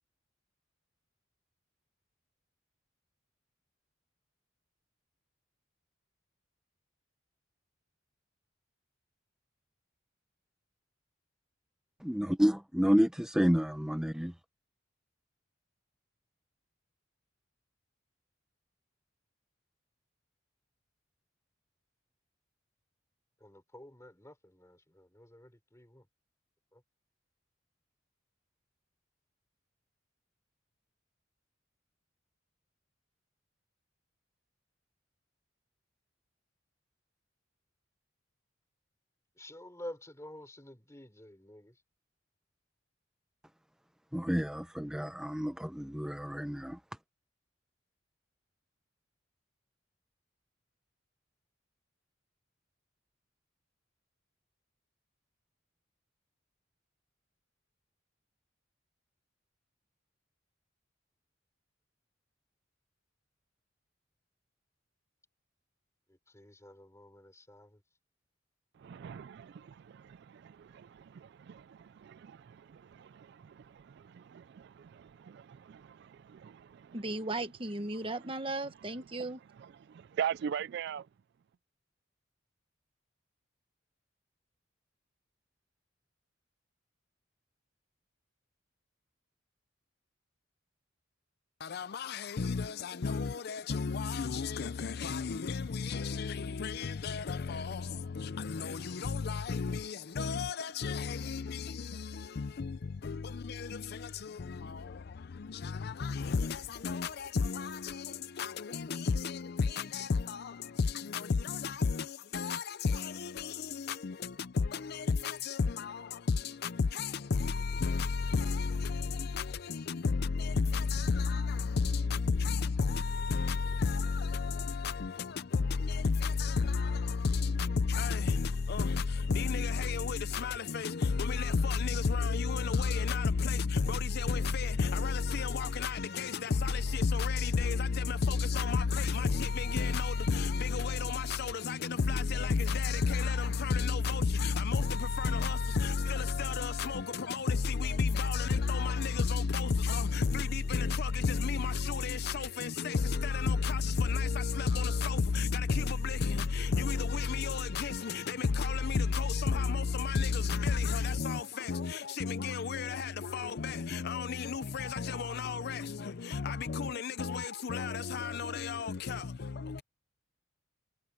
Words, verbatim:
No, no need to say nothing, my nigga. And the poll meant nothing last round. It was already three one. Show love to the host and the D J, niggas. Oh yeah, I forgot. I'm about to do that right now. We please have a moment of silence. B White, can you mute up, my love? Thank you. Got you right now. Out of my haters, I know that you're watching. Got that hate. And wishing, praying that I fall. I know you don't like me. I know that you hate me. But middle finger to them all. Shout out my haters, I know that you're watching. Plotting and wishing, praying that I fall. I know you don't like me. I know that you hate me. But middle finger to them all. Hey, middle finger to them all. With a smiley face. When we let fuck niggas round, you in the way and out of place. Brody just went fed. I'd rather see him walking out the gates. That solid shit, so ready days. I just been focused on my plate. My shit been getting older. Bigger weight on my shoulders. I get the fly shit like his daddy. Can't let him turn to no vulture. I mostly prefer the hustlers. Still a seller, a smoker, promoter. See, we be ballin'. They throw my niggas on posters. Uh, three deep in the truck. It's just me, my shooter, and chauffeur. And six is standing on couches for nights. I slept on the sofa. Gotta keep a blicking. You either with me or against me. They been calling me the GOAT. Somehow most of my niggas Billy, huh? That's all facts. Shit been getting weird, I had to fall back. I don't need new friends, I just want all racks. I be coolin' niggas way too loud, that's how I know they all count.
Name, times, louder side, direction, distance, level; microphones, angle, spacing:
voice 1, 12.0-14.3 44.1-46.8, equal, 5° right, 0.7 m, -29 dB
voice 2, 23.4-26.1 26.7-26.8 39.4-41.8 66.1-67.8, left 1 dB, 15° left, 3.7 m, -50 dB
voice 3, 68.8-77.0 79.9-81.1, right 8 dB, 60° right, 0.3 m, -42 dB
voice 4, 76.9-79.4, right 2 dB, 30° right, 1.3 m, -36 dB
voice 5, 91.6-169.8, left 5 dB, 55° left, 0.5 m, -32 dB
head